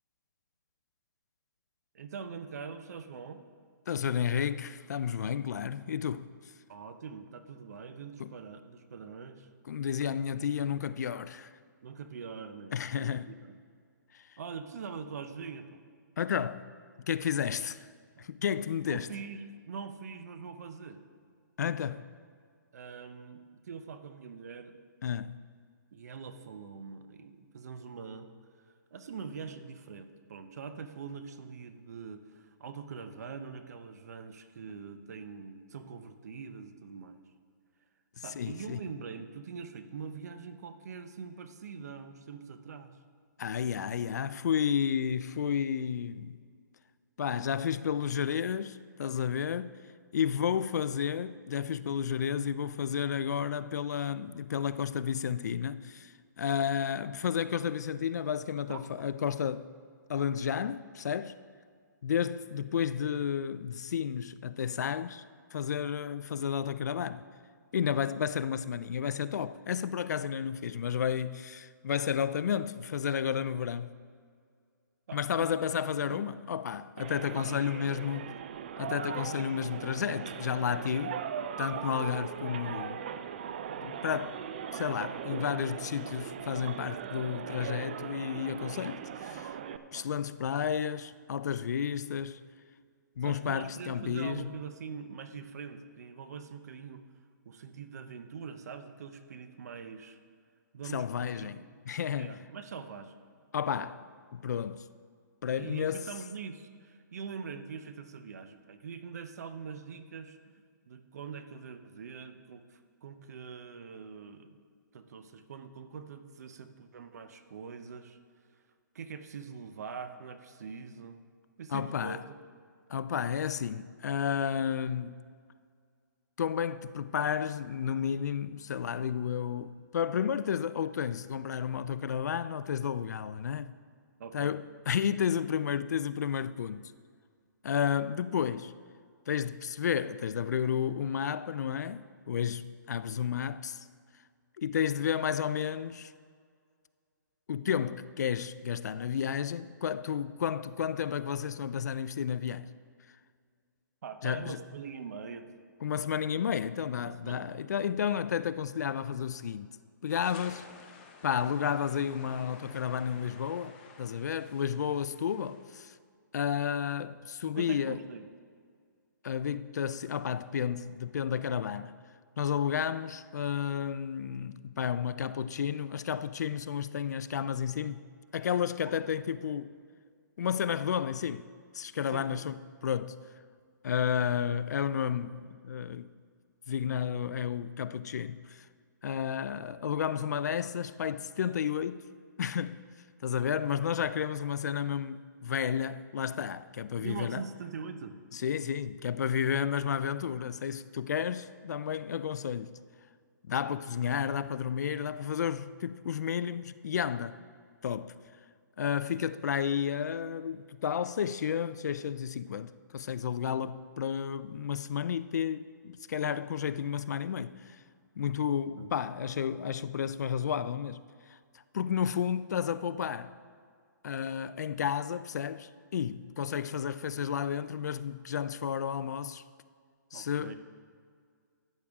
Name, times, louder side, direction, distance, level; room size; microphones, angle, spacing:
voice 1, 1.9-3.4 6.7-9.5 11.8-13.1 14.4-15.8 18.2-18.3 18.9-21.0 22.7-24.8 25.9-28.3 28.7-37.2 38.2-42.9 50.7-50.8 58.7-58.8 75.1-75.7 75.9-76.5 77.5-77.6 89.9-90.1 93.2-97.0 97.4-100.2 100.7-101.7 102.2-103.1 103.7-103.9 105.6-110.4 110.9-114.6 114.9-118.2 118.9-121.2 121.6-122.3 134.2-134.6 154.0-155.5 157.1-157.6 167.5-168.3 179.0-179.2 182.1-182.4 197.0-198.2 218.8-219.0 230.1-230.6, right 6 dB, 55° right, 0.7 m, -43 dB
voice 2, 3.9-6.3 8.2-8.3 9.7-11.5 12.7-13.3 14.1-14.2 16.2-16.7 17.1-17.9 18.2-19.1 21.6-22.1 25.0-25.4 38.2-38.8 43.4-46.4 47.2-49.7 50.1-59.7 60.1-61.4 62.0-65.2 65.5-67.3 67.7-74.0 75.1-78.4 78.8-81.2 81.6-83.0 83.8-84.4 84.7-89.6 89.9-92.4 93.2-94.5 100.9-102.4 103.5-104.0 104.3-104.9 105.4-106.0 121.7-122.2 122.9-125.2 126.4-133.7 134.3-136.9 137.6-138.7 139.3-143.9 144.6-146.1 147.5-152.7 154.2-154.6 155.8-159.8 160.0-160.7 161.2-166.0 166.3-168.0 169.2-172.0 172.4-178.0 178.3-179.7 180.4-183.2 183.8-186.1 186.7-188.7 189.0-192.1 192.4-192.8 193.2-197.4 198.3-202.8 203.4-207.4 207.8-208.1 208.8-217.8 218.2-221.0 221.3-221.4 221.7-223.4 224.0-229.4 230.1-230.6, left 8 dB, 60° left, 0.3 m, -32 dB
sound 1, 77.0-89.8, right 8 dB, 30° right, 0.3 m, -39 dB
sound 2, 160.1-165.8, left 5 dB, 30° left, 0.9 m, -52 dB
13.5 x 8.5 x 3.6 m
hypercardioid pair, 165°, 11 cm